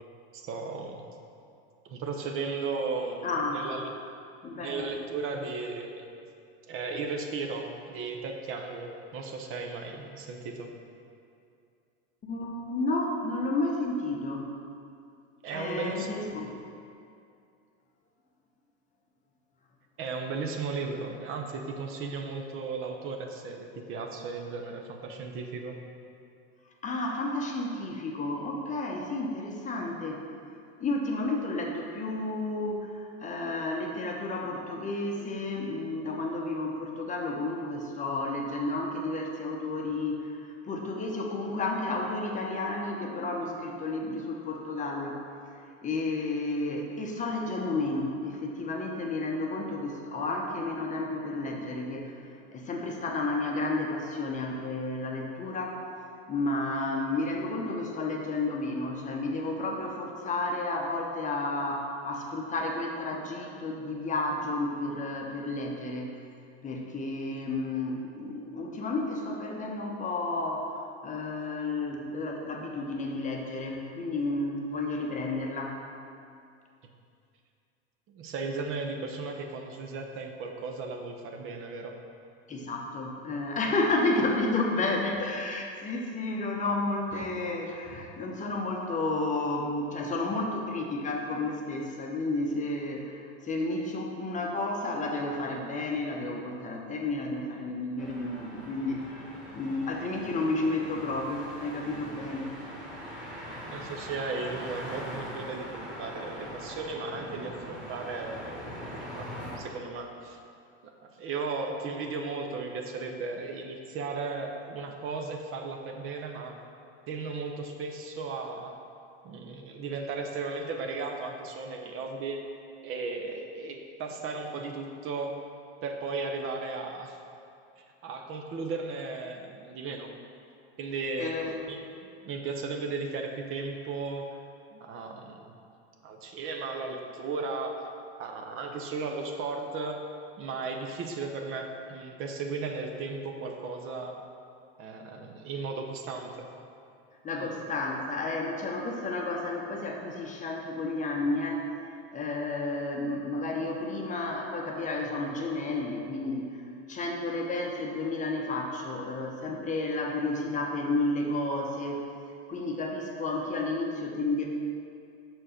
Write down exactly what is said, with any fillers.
Sto procedendo Ah, nella, nella bene. lettura di eh, Il respiro di Ted Chiang. Non so se hai mai sentito. Mm, no, non l'ho mai sentito. È un bellissimo, Eh, è un bellissimo libro, anzi ti consiglio molto l'autore se ti piace il genere fantascientifico. ah, fantascientifico. Ok, sì, interessante. Io ultimamente ho letto più eh, letteratura portoghese, mm, da quando vivo in Portogallo comunque sto leggendo anche diversi autori portoghesi o comunque anche autori italiani che però hanno scritto libri sul Portogallo. E, e sto leggendo meno, effettivamente mi rendo conto che s- ho anche meno tempo per leggere, che è sempre stata una mia grande passione anche la lettura, ma mi rendo conto che sto leggendo meno, cioè mi devo proprio forzare a volte a, a sfruttare quel tragitto di viaggio per, per leggere, perché mm, ultimamente sto perdendo un po' eh, l- l'abitudine di leggere, quindi mm, voglio riprenderla. Sei il genere di persona che quando si getta in qualcosa la vuol fare bene, vero? Esatto, eh, hai capito bene. Sì, sì, non ho molte, non sono molto, mh, cioè sono molto critica con me stessa, quindi se, se inizio un- una cosa la devo fare bene, la devo portare a termine, la devo fare nel migliore dei modi, quindi mh, altrimenti non mi ci metto proprio, hai capito bene. Penso sia il, il modo migliore di coltivare le passioni, ma anche di affrontare la vita, secondo me. Io ti invidio molto, mi piacerebbe iniziare una cosa e farla per bene, ma tendo molto spesso a mm, diventare estremamente variegato anche solo nei miei hobby e, e tastare un po' di tutto per poi arrivare a, a concluderne di meno. Quindi Eh, mi, mi piacerebbe dedicare più tempo a- al cinema, alla lettura, a- anche solo allo sport, ma è difficile per me mm, perseguire nel tempo qualcosa eh, in modo costante. La costanza, eh, cioè, ma questa è una cosa che poi si acquisisce anche con gli anni, eh. Eh, magari io prima, poi capirai, sono gemelle, quindi cento ne penso e duemila ne faccio, eh, sempre la curiosità per mille cose, quindi capisco anch'io all'inizio tendevo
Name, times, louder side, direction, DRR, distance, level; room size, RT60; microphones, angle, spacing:
voice 1, 0.3-1.0 1.9-3.8 4.6-6.0 6.7-10.7 15.4-16.1 20.0-25.8 78.1-81.9 103.7-109.3 109.6-110.4 111.2-116.6 117.1-118.7 119.2-122.4 122.8-125.3 125.8-127.2 127.8-130.1 130.8-131.4 131.7-131.8 132.2-134.4 134.7-135.5 136.0-137.9 138.2-140.0 140.4-144.2 144.8-146.5 147.3-147.5, right 4 dB, 40° right, 3 dB, 0.7 m, -35 dB
voice 2, 3.2-3.6 4.4-4.9 12.2-14.6 15.5-16.5 26.8-30.2 30.8-45.2 45.8-52.1 52.5-55.8 56.3-66.2 66.6-75.8 82.5-102.5 131.2-131.6 147.2-151.8 152.1-162.1 162.5-164.4, left 2 dB, 25° left, 1 dB, 0.7 m, -31 dB
sound 1, 98.0-109.6, equal, ahead, 1.4 m, -42 dB
6.0 x 4.5 x 5.1 m, 2.5 s
hypercardioid pair, 110°, 33 cm